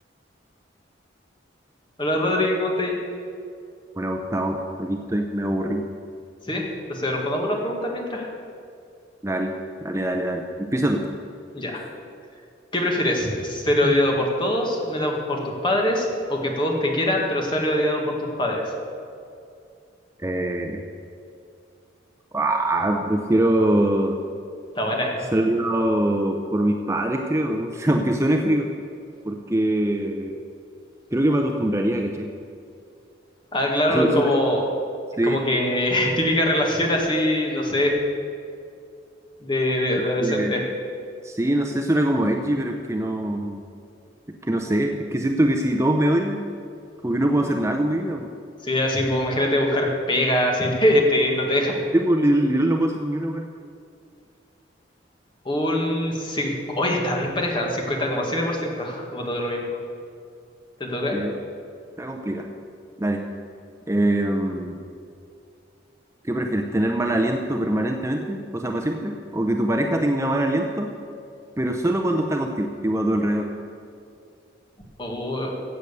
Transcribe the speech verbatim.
Hola Rodrigo, ¿cómo estás? Bueno, Gustavo, aquí estoy, me aburrí. ¿Sí? Entonces, respondamos una pregunta mientras. Dale, dale, dale, dale. Empieza tú. Ya. ¿Qué prefieres? ¿Ser odiado por todos, menos por tus padres? ¿O que todos te quieran, pero ser odiado por tus padres? Eh, ah, prefiero Está buena ser esa. odiado por mis padres, creo, aunque suene frío, porque creo que me acostumbraría, ¿cachai? Ah, claro, es So- so- como, como sí, que típica relación así, no sé, de, de de porque adolescente. sí, no sé, suena como edgy, pero es que no, es que no sé, es que siento que si todos me odian, como que no puedo hacer nada con mi vida, po. Sí, así como imagínate buscar pegas, así, te, te- no te dejan. Sí, pues, literal, literal no puedo hacer ni una wea. Un cinco. Oye, está bien pareja, cincuenta coma siete por ciento. Como todo lo mismo. ¿Te toca? Sí, está complicado. Dale. Eh, ¿Qué prefieres? ¿Tener mal aliento permanentemente? O sea, para siempre. ¿O que tu pareja tenga mal aliento, pero solo cuando está contigo, tipo a tu alrededor? O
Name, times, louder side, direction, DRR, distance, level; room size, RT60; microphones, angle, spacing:
voice 1, 2.0-3.0 6.5-8.3 11.5-11.8 12.7-18.7 24.8-25.3 33.5-34.6 35.2-37.9 39.4-40.6 48.6-51.8 55.5-59.7 60.8-61.2 75.0-75.5, left 1 dB, 25° left, 0 dB, 2.0 m, -23 dB
voice 2, 4.0-5.8 9.2-9.5 9.8-11.0 13.8-14.0 20.2-20.9 22.3-24.2 25.3-28.7 29.2-30.4 31.1-32.3 33.9-34.2 35.2-35.4 40.2-40.6 41.2-43.6 44.4-46.4 47.0-48.3 51.9-53.5 61.1-61.3 62.0-62.5 63.0-63.2 63.9-64.8 66.2-70.9 71.6-73.5, right 1 dB, 15° right, 3 dB, 0.6 m, -23 dB
15.5 x 8.1 x 6.9 m, 2.4 s
head